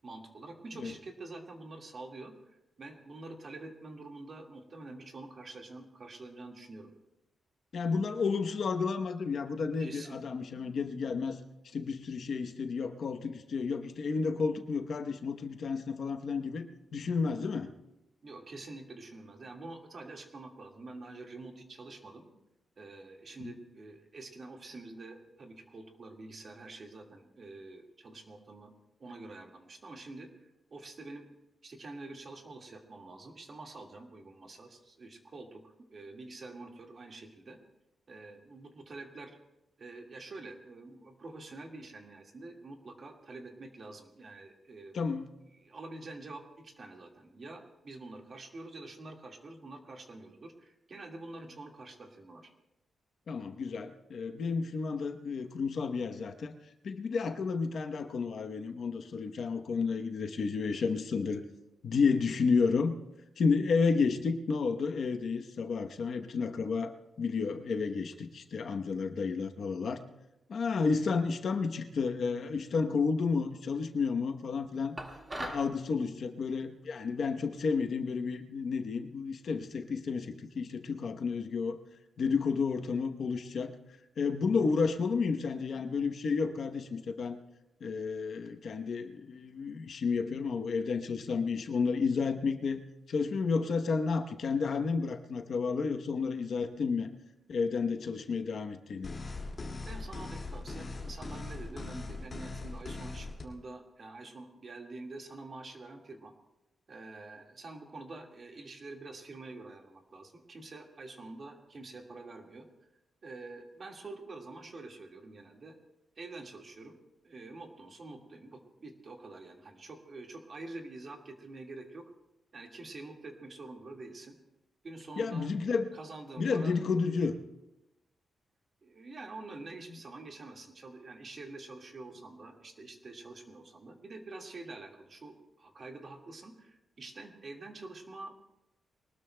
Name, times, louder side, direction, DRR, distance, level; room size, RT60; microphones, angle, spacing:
voice 1, 0.0-6.9 9.8-10.2 18.2-22.3 22.8-28.7 29.0-31.3 31.6-37.6 38.1-39.4 39.8-45.0 45.6-52.5 99.8-106.3 106.9-112.7 113.2-115.8 116.2-117.0 117.2-122.1 122.5-124.4 124.8-125.5 125.9-126.8 128.8-138.4, right 2 dB, 35° right, 2 dB, 1.8 m, -47 dB
voice 2, 7.7-11.4 11.7-16.6 16.9-17.7 23.4-23.5 44.9-45.3 53.3-56.5 56.8-61.4 61.8-62.9 63.4-66.9 67.2-70.0 70.5-75.0 75.4-81.8 82.2-83.7 84.2-87.4 87.8-92.8 93.1-97.1 97.5-99.1 125.2-125.9 126.4-127.4, left 5 dB, 55° left, 6 dB, 0.9 m, -31 dB
sound 1, 75.0-75.7, right 1 dB, 20° right, 1.8 m, -39 dB
sound 2, 99.0-103.4, left 3 dB, 30° left, 2.2 m, -40 dB
23.5 x 19.5 x 2.2 m, 0.94 s
wide cardioid pair, 175°, 0 cm